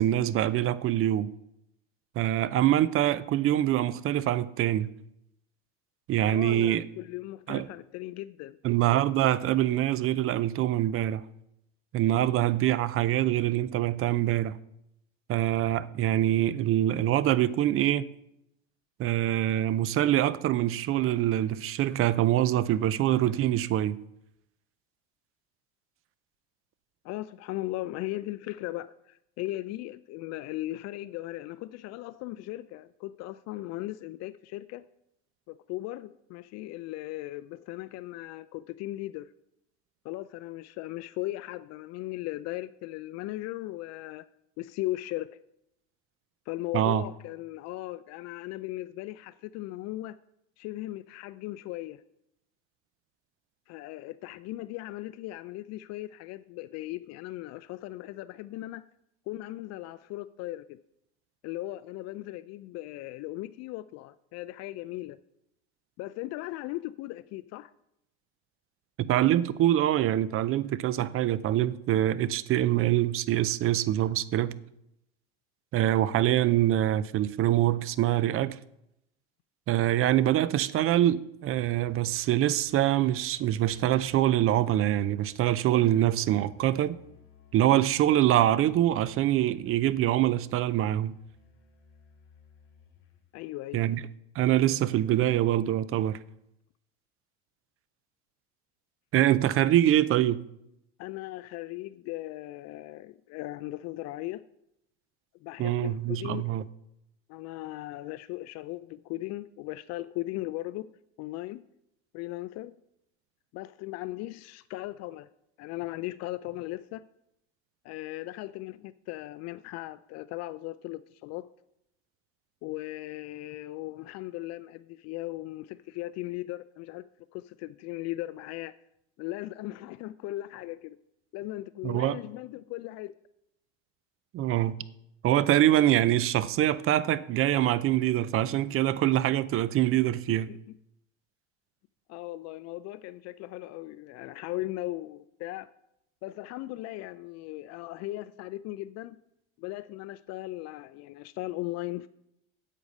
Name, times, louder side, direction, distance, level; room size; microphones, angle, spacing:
voice 1, 0.0-1.3 2.2-4.9 6.1-6.8 7.5-7.7 8.6-11.2 11.9-14.6 15.3-18.1 19.0-24.0 46.7-47.0 69.0-74.5 75.7-78.6 79.7-87.0 87.5-91.1 93.7-94.0 94.4-96.2 99.1-100.4 105.6-106.6 131.8-132.2 134.3-134.8 135.2-140.5, right 13 dB, 40° right, 0.6 m, -24 dB
voice 2, 6.3-8.6 27.0-34.8 35.5-39.3 40.0-44.3 44.6-45.4 46.5-50.2 50.6-52.0 53.7-58.8 59.3-60.8 61.4-65.2 66.0-67.7 93.3-94.0 101.0-104.4 105.4-106.5 107.3-110.9 111.2-111.6 112.1-112.7 113.5-115.3 115.6-117.0 117.8-121.5 122.6-127.0 127.3-128.7 129.2-131.0 131.3-133.1 140.3-140.6 142.1-145.7 146.2-149.2 149.6-152.1, left 17 dB, 55° left, 0.4 m, -38 dB
Musical instrument, 81.6-93.3, left 7 dB, 35° left, 3.5 m, -58 dB
8.5 x 8.2 x 5.3 m
supercardioid pair, 105°, 33 cm